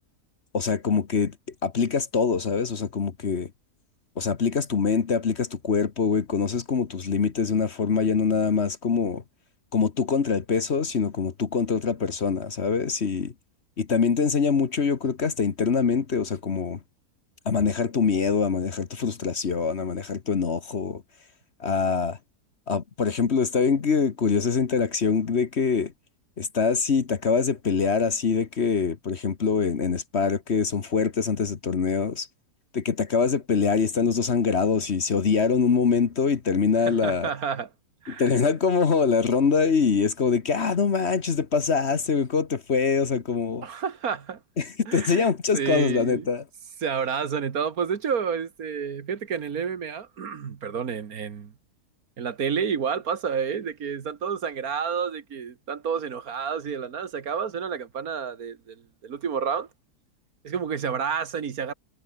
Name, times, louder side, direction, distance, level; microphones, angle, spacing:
voice 1, 0.5-1.3 1.6-3.5 4.2-9.2 9.7-13.3 13.8-16.8 17.4-21.0 21.6-22.2 22.7-25.9 26.4-32.3 32.7-37.3 38.1-43.6 44.6-46.4, left 5 dB, 45° left, 1.4 m, -24 dB
voice 2, 36.9-37.7 38.0-38.3 43.6-44.4 44.9-46.3 46.8-51.5 52.2-59.7 60.4-61.7, right 6 dB, 65° right, 1.9 m, -30 dB
omnidirectional pair, 1.7 m